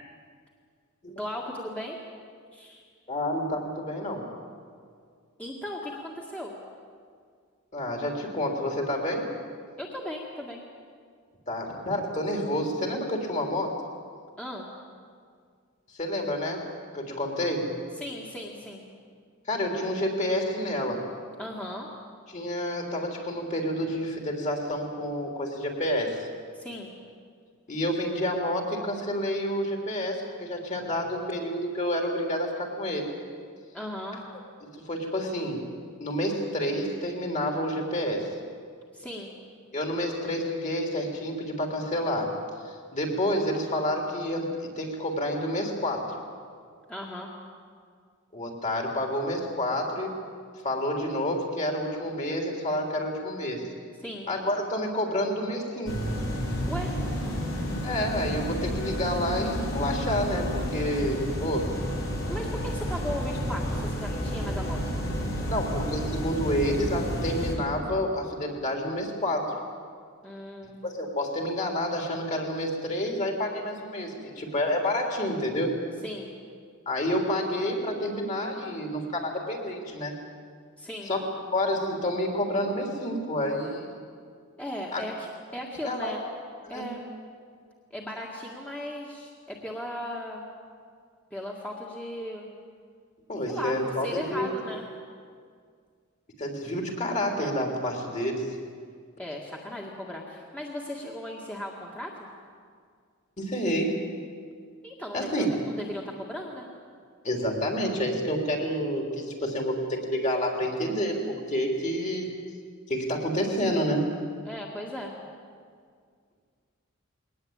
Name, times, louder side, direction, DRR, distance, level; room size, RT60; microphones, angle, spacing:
voice 1, 1.1-2.0 2.5-2.8 5.4-6.5 9.8-10.6 14.4-14.7 18.0-18.8 21.4-21.9 26.5-26.9 33.7-34.2 38.9-39.3 46.9-47.3 54.0-54.3 56.7-56.9 62.3-64.9 70.2-70.8 76.0-76.3 80.8-81.1 84.6-86.2 86.7-87.1 87.9-90.5 91.3-92.5 93.5-94.9 99.2-102.3 104.8-106.7 114.5-115.1, equal, 5° left, -2 dB, 2.0 m, -37 dB
voice 2, 3.1-4.3 7.7-9.3 11.5-13.8 16.0-16.7 16.9-17.7 19.5-21.1 22.3-26.3 27.7-33.1 34.6-35.7 36.0-38.3 39.7-42.3 42.9-46.2 48.3-50.1 50.6-53.6 54.3-56.0 57.8-61.7 65.5-69.5 70.8-75.8 76.9-80.2 81.1-81.2 81.5-84.0 84.9-85.1 85.7-86.2 86.6-86.9 93.3-94.5 96.4-98.6 103.4-104.0 105.1-105.5 107.2-112.3 112.9-114.1, equal, 35° left, 2 dB, 3.7 m, -29 dB
sound 1, 55.9-67.6, equal, 70° left, 5.2 m, -31 dB
22.0 x 19.0 x 8.9 m, 2.1 s
head